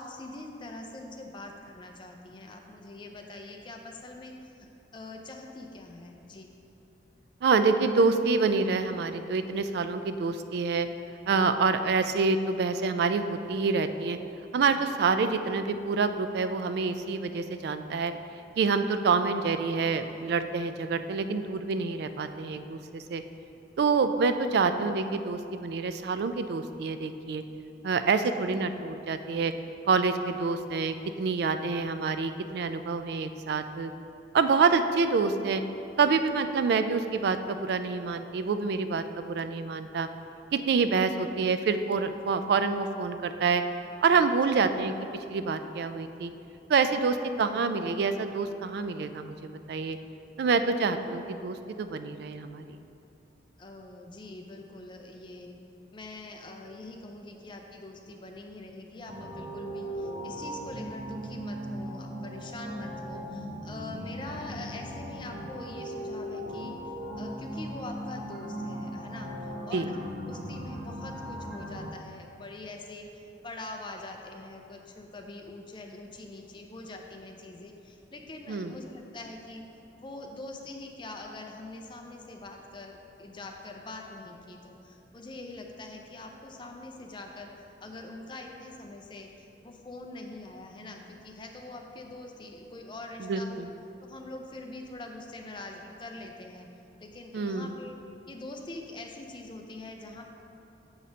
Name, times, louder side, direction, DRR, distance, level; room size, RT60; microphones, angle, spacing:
voice 1, 0.0-4.3 4.6-6.5 28.3-28.5 44.4-44.5 53.6-55.6 55.9-66.8 67.2-69.3 69.7-73.1 73.4-79.6 80.0-87.5 87.8-89.3 89.6-93.6 94.0-96.7 97.0-98.0 98.3-100.2, left 2 dB, 25° left, 3 dB, 0.5 m, -43 dB
voice 2, 7.4-10.9 11.3-14.2 14.5-18.1 18.6-23.2 23.8-27.4 27.8-29.5 29.9-33.9 34.3-35.6 36.0-40.1 40.5-43.6 44.0-44.9 45.3-46.3 46.7-49.4 49.7-50.0 50.4-52.6 69.7-69.9 78.5-78.7 93.2-93.7 97.3-97.7, right 4 dB, 60° right, 10 dB, 0.3 m, -27 dB
sound 1, 59.1-71.9, equal, 80° right, 1.0 m, -38 dB
7.0 x 4.2 x 5.0 m, 2.8 s
head